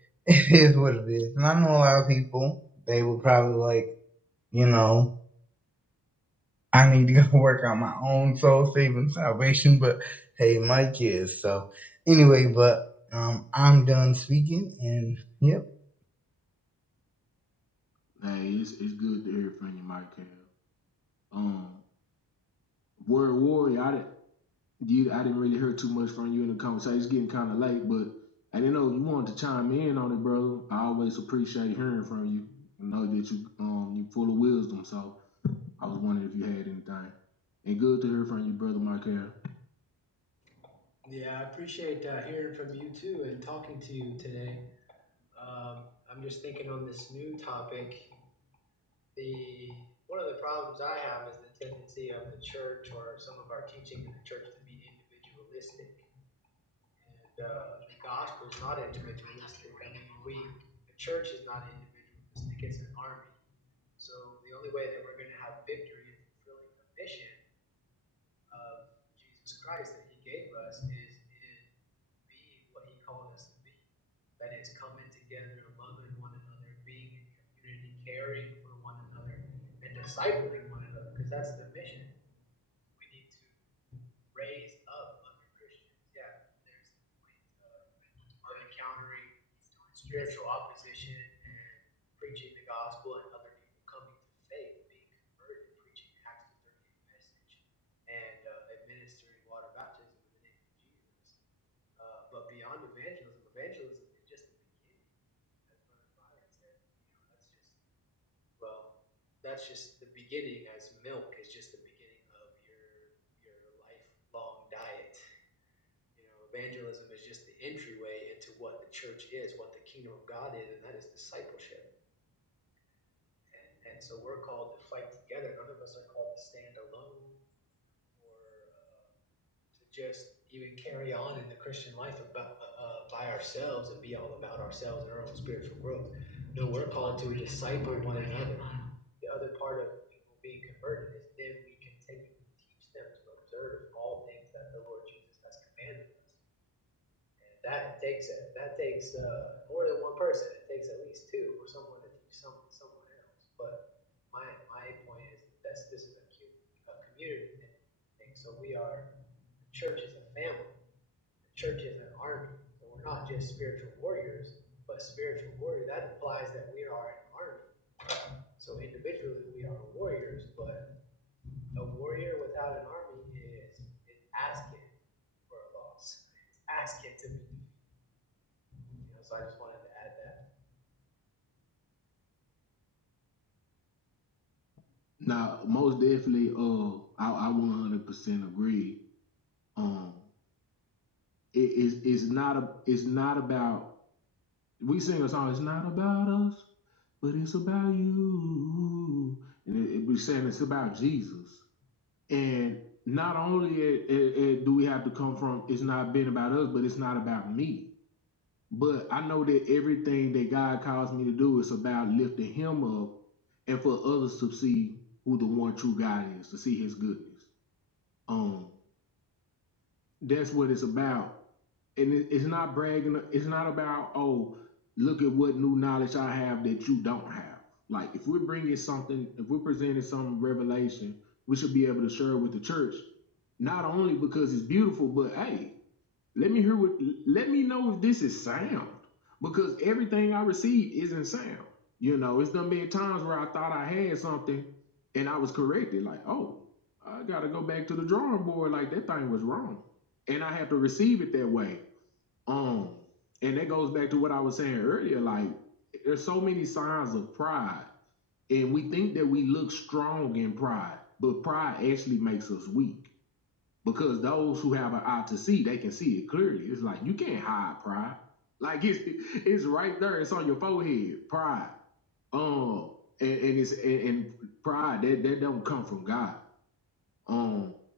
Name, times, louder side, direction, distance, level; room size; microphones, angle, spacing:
voice 1, 0.3-2.6 2.9-3.9 4.5-5.1 6.7-12.9 13.1-15.6, right 1 dB, 5° right, 0.5 m, -22 dB
voice 2, 18.2-20.4 21.3-21.8 23.0-24.0 24.8-28.1 28.5-35.1 35.4-37.1 37.6-39.3 185.2-188.9 189.8-190.2 191.5-193.8 194.8-196.6 197.2-199.4 199.7-201.6 202.3-202.8 203.1-207.9 208.7-213.1 213.7-215.0 215.3-217.3 218.3-218.7 220.2-221.3 222.0-224.6 225.0-227.6 227.9-231.1 231.5-233.0 233.6-235.7 236.3-239.0 239.4-241.7 242.0-244.7 245.1-246.5 247.0-249.8 250.3-251.8 252.5-253.0 253.4-255.5 256.0-257.9 258.5-262.9 263.8-268.2 268.6-271.7 272.3-272.9 273.2-274.2 274.6-276.4 277.3-277.7, left 5 dB, 40° left, 1.2 m, -29 dB
voice 3, 41.0-44.7 45.3-45.8 46.1-48.1 49.2-49.8 50.1-54.9 55.4-55.9 57.1-60.5 61.0-61.8 62.3-63.2 64.0-66.1 66.5-66.6 67.0-67.3 68.5-68.8 69.5-71.6 72.3-73.4 74.4-77.2 77.6-82.1 83.1-83.2 84.3-85.3 85.7-85.8 86.1-86.3 86.7-86.8 87.6-87.8 88.4-89.3 90.0-91.8 92.2-93.2 93.9-94.0 94.5-94.7 95.4-95.5 96.0-96.3 98.1-99.9 102.0-103.9 104.3-104.4 108.6-108.8 109.4-109.9 110.1-111.7 112.0-113.0 113.4-114.0 114.3-115.4 116.2-121.8 123.5-127.3 128.2-129.0 129.9-130.2 130.5-138.9 139.2-139.9 140.4-141.6 141.8-142.2 142.9-145.2 145.8-146.0 147.4-152.5 152.8-153.2 153.6-153.8 154.3-155.4 155.6-156.1 156.9-157.4 158.2-159.0 159.7-160.6 161.6-162.5 162.8-164.5 164.9-167.5 168.0-170.8 171.4-173.9 174.3-174.8 175.5-176.1 176.7-177.6 178.7-180.3, left 1 dB, 15° left, 3.3 m, -41 dB
11.5 x 9.4 x 7.0 m
wide cardioid pair, 140°, 42 cm